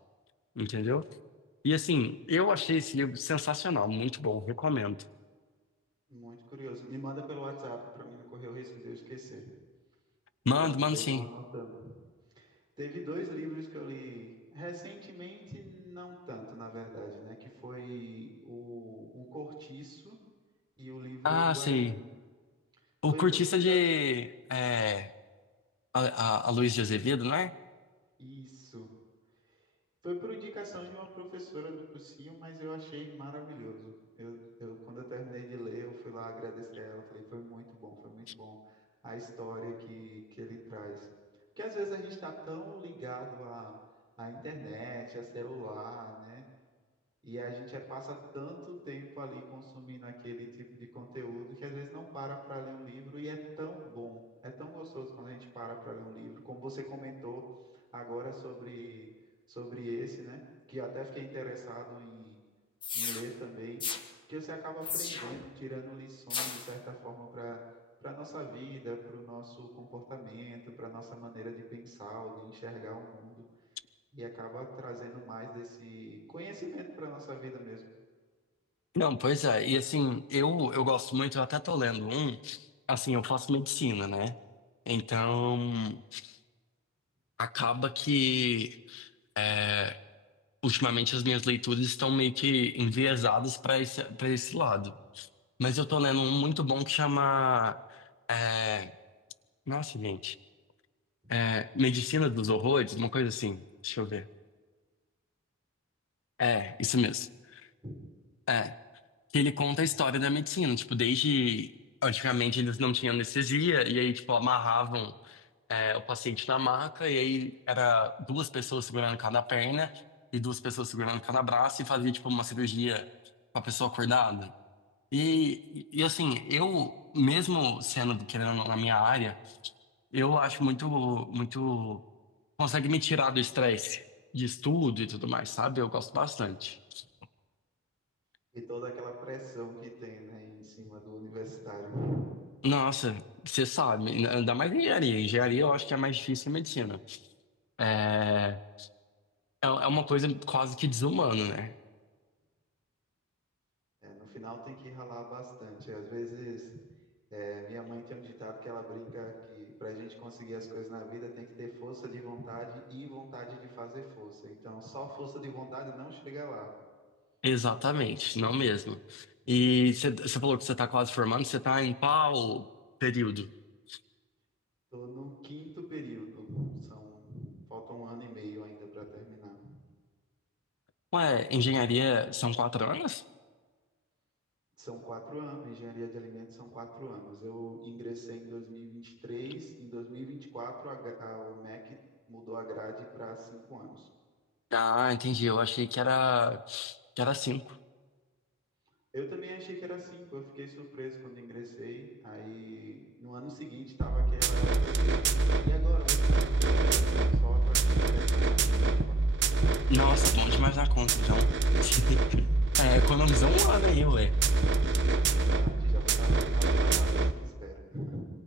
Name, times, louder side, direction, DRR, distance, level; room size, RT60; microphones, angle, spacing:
voice 1, 0.6-1.0 1.6-5.0 10.5-11.2 21.2-21.9 23.0-25.1 25.9-27.5 78.9-84.3 84.9-86.3 87.4-89.1 89.4-90.0 90.6-95.3 95.6-97.8 98.3-98.9 99.7-100.4 101.3-104.2 106.4-107.3 108.5-108.7 109.3-111.7 112.0-115.4 115.7-119.9 120.3-123.0 123.5-124.5 125.1-129.3 130.1-132.0 132.6-134.0 134.3-137.0 142.6-147.2 147.8-148.9 149.6-151.7 167.4-172.7 173.0-173.5 173.9-174.0 181.1-183.2 194.7-197.7 209.9-211.5 211.8-214.3, left 5 dB, 75° left, 17 dB, 0.6 m, -29 dB
voice 2, 6.1-9.5 10.5-12.0 12.4-20.2 20.8-22.1 23.1-23.8 28.2-28.9 30.0-41.1 41.6-43.7 44.2-46.4 47.2-57.4 57.7-59.1 59.5-60.4 60.7-62.4 62.9-63.8 64.3-67.6 68.0-73.4 74.1-77.9 101.2-101.3 107.8-108.0 138.5-142.3 154.0-156.7 157.3-166.7 174.9-179.8 184.8-192.0 192.3-194.1 199.1-205.2 205.6-209.1 215.3-218.2, right 1 dB, 20° right, -1 dB, 5.7 m, -43 dB
sound 1, 62.8-63.2 63.8-64.0 64.8-65.5 66.3-66.7, left 6 dB, 25° left, 1.5 m, -35 dB
sound 2, 204.0-217.3, right 3 dB, 60° right, 1.0 m, -26 dB
26.5 x 26.0 x 5.1 m, 1.5 s
head